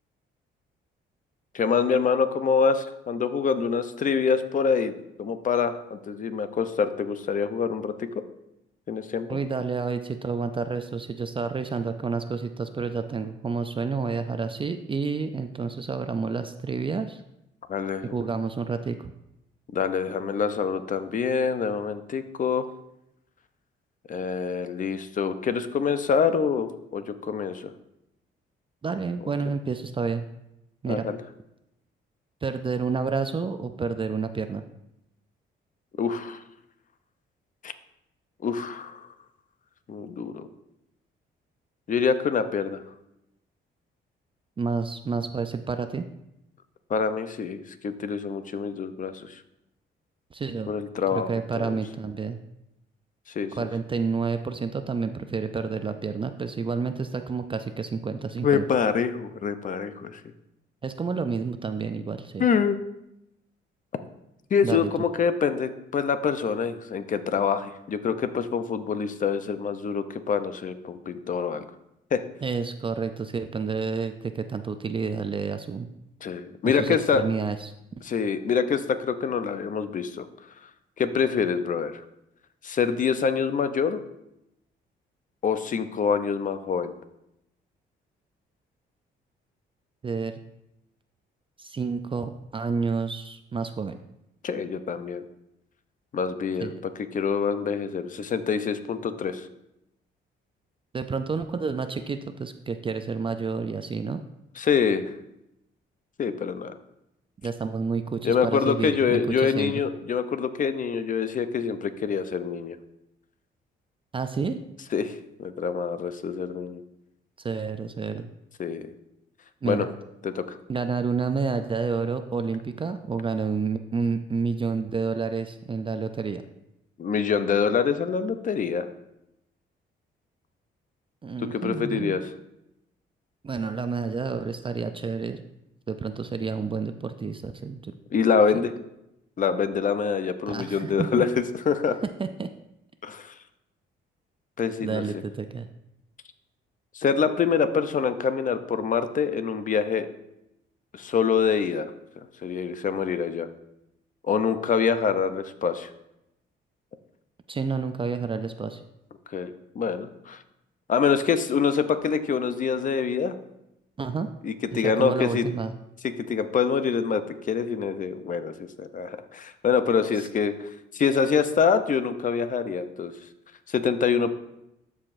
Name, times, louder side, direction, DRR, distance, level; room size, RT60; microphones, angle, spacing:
voice 1, 1.5-4.9 5.2-8.2 8.9-9.4 17.7-18.1 19.7-22.7 24.1-27.7 30.9-31.2 36.0-36.4 37.6-37.7 38.4-39.1 39.9-40.5 41.9-42.8 46.9-49.4 50.7-51.3 51.6-51.8 53.3-53.6 58.4-60.2 62.4-62.8 64.5-71.6 72.1-72.2 76.2-77.2 78.0-80.3 81.0-82.0 82.6-84.0 85.4-86.9 94.4-95.2 96.1-96.7 97.1-99.5 104.6-105.1 106.2-106.7 108.2-112.8 114.4-114.5 114.9-116.8 118.6-118.9 119.6-119.9 120.2-120.6 127.0-128.8 131.4-132.2 138.1-138.7 139.4-142.0 143.0-143.3 144.6-145.0 146.9-150.1 150.9-151.9 152.4-153.5 154.2-155.9 159.3-160.4 160.9-163.3 164.4-165.4 166.3-173.1 173.7-174.3, left 6 dB, 40° left, 11 dB, 0.6 m, -25 dB
voice 2, 9.3-17.2 18.0-19.1 28.8-30.2 30.8-31.1 32.4-34.6 44.6-46.1 50.3-50.7 51.1-52.4 53.5-58.6 60.8-62.5 64.6-64.9 72.4-75.9 76.6-77.7 90.0-90.4 91.6-94.0 96.6-96.7 100.9-104.2 107.4-109.8 114.1-114.6 117.4-118.3 119.6-119.9 120.7-126.4 131.2-132.2 133.4-135.4 135.9-137.9 138.5-138.7 140.5-141.3 142.2-142.5 144.8-145.7 157.5-158.8 164.0-164.3 164.7-165.7 170.2-170.3, right 5 dB, 25° right, 9 dB, 0.4 m, -29 dB
13.0 x 4.8 x 2.6 m, 0.85 s
cardioid pair, 90°, 20 cm